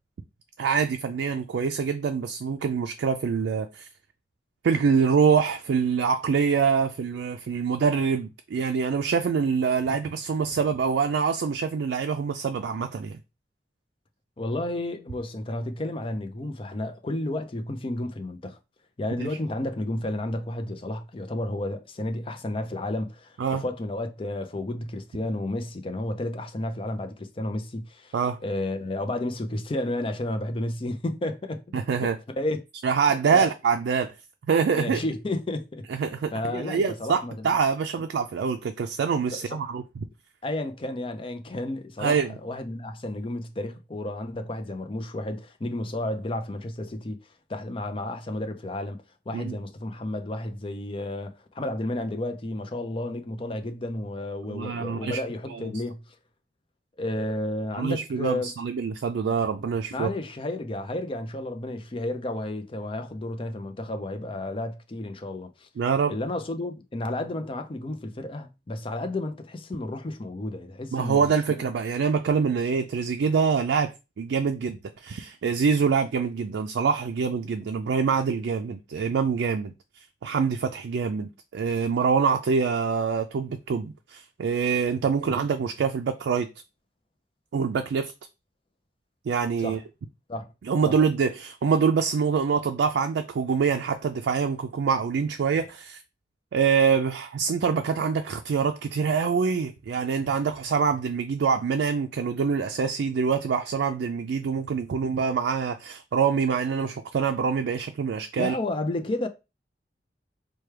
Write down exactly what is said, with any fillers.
عادي فنيا كويسة جدا، بس ممكن المشكلة في ال في الروح، في العقلية، في ال- في المدرب. يعني أنا مش شايف إن اللعيبة بس هم السبب، أو أنا أصلا مش شايف إن اللعيبة هم السبب عامة يعني. والله بص، انت لو هتتكلم على النجوم فاحنا كل وقت بيكون في نجوم في المنتخب. يعني دلوقتي ماشي. انت عندك نجوم فعلا، عندك واحد زي صلاح يعتبر هو السنه دي احسن لاعب في العالم. وفي اه. وقت من الاوقات آه، في وجود كريستيانو وميسي كان هو ثالث احسن لاعب في العالم بعد كريستيانو وميسي. اه. آه، او بعد ميسي وكريستيانو يعني عشان انا بحب ميسي. فايه. مش راح أعديها لك، لا هعديها ماشي. فلا هي فصلاح الصح مثلا، بتاعها يا باشا بيطلع في الأول كريستيانو وميسي يا معروف. ايا كان يعني ايا كان صلاح أيوه. واحد من احسن نجوم في تاريخ الكوره. عندك واحد زي مرموش، واحد نجم صاعد بيلعب في مانشستر سيتي تحت مع مع احسن مدرب في العالم. واحد زي مم. مصطفى محمد، واحد زي آه، محمد عبد المنعم دلوقتي ما شاء الله نجم طالع جدا و- و- والله و- الله وبدأ يشفيه يحط خالص. رجليه. آه، الله عندك يشفيه بقى آه، بالصليب اللي خده ده، ربنا يشفيه. معلش هيرجع هيرجع ان شاء الله، ربنا يشفيه، هيرجع وهيت- وهياخد دوره تاني في المنتخب وهيبقى لاعب كتير ان شاء الله. يا اللي رب. انا اقصده ان على قد ما انت معاك نجوم في الفرقه، بس على قد ما انت تحس ان الروح مش موجوده، تحس ما ان هو ده مفيش الفكرة بقى، يعني أنا بتكلم إن إيه، تريزيجيه ده لاعب جامد جدا، زيزو لاعب جامد جدا، صلاح جامد جدا، إبراهيم عادل جامد، إمام جامد، حمدي فتحي جامد، آه، مروان عطية توب التوب. آه، أنت ممكن عندك مشكلة في الباك رايت والباك ليفت يعني. صح صح هم دول صح. الد... هم دول بس نقطة نقطة ضعف عندك هجوميا، حتى الدفاعية ممكن يكون معقولين شوية. آه، السنتر باكات عندك اختيارات كتيرة قوي، يعني انت عندك حسام عبد المجيد وعبد المنعم كانوا دول الاساسي، دلوقتي بقى حسام عبد المجيد وممكن يكونوا بقى معاه رامي، مع ان انا مش مقتنع برامي باي شكل من لا الاشكال. هو قبل كده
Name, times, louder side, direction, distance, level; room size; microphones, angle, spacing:
voice 1, 0.6-3.9 4.6-13.2 19.2-19.3 23.4-23.6 28.1-28.4 31.7-32.1 32.8-34.1 34.5-35.0 36.0-39.8 42.0-42.3 49.3-49.5 54.5-55.2 55.5-55.6 57.8-60.1 65.8-66.1 70.9-79.7 80.2-86.5 87.5-88.1 89.3-89.8 90.6-96.0 96.5-108.6, right 6 dB, 85° right, 0.3 m, -25 dB
voice 2, 14.4-18.6 19.0-28.1 28.4-31.6 32.0-32.6 33.3-33.5 34.7-35.9 36.3-37.5 39.3-39.6 40.4-47.2 47.5-49.0 49.3-56.1 57.0-58.5 59.9-65.7 66.1-71.6 89.6-89.8 90.3-90.5 90.8-90.9 108.4-109.3, left 1 dB, 30° left, 0.5 m, -32 dB
4.5 x 2.2 x 3.2 m
head